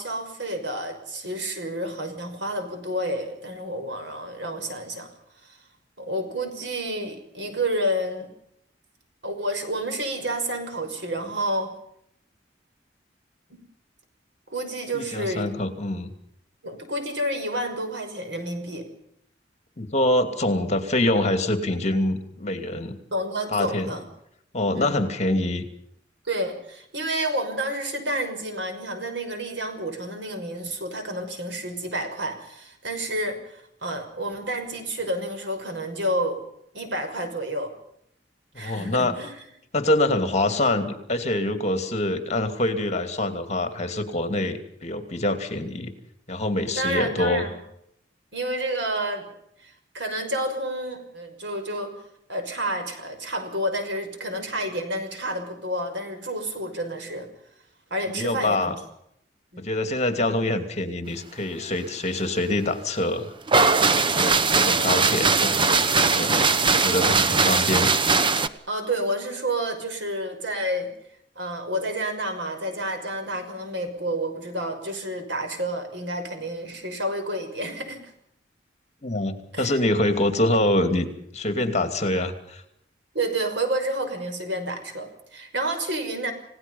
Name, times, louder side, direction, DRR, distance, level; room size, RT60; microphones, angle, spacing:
voice 1, 0.0-5.1 5.4-5.6 6.0-8.3 9.2-11.7 13.5-13.6 14.5-15.5 16.6-18.9 23.1-24.0 24.7-25.0 26.2-36.4 36.7-37.7 38.6-39.4 46.8-47.6 48.3-49.2 49.6-51.9 52.3-57.3 57.9-58.7 59.5-59.7 68.7-70.9 71.4-78.1 79.5-79.8 83.1-86.3, right 1 dB, 70° right, 6 dB, 6.0 m, -29 dB
voice 2, 14.9-16.1 19.8-23.0 23.5-23.9 24.5-25.7 38.5-39.2 39.7-45.9 46.3-47.4 58.1-58.7 59.6-63.3 64.2-66.5 66.8-67.9 79.0-81.1 81.3-82.6, left 1 dB, 40° left, 8 dB, 2.7 m, -25 dB
sound 1, 63.5-68.5, right 4 dB, 30° right, 1.1 m, -20 dB
29.5 x 17.5 x 5.6 m, 0.74 s
head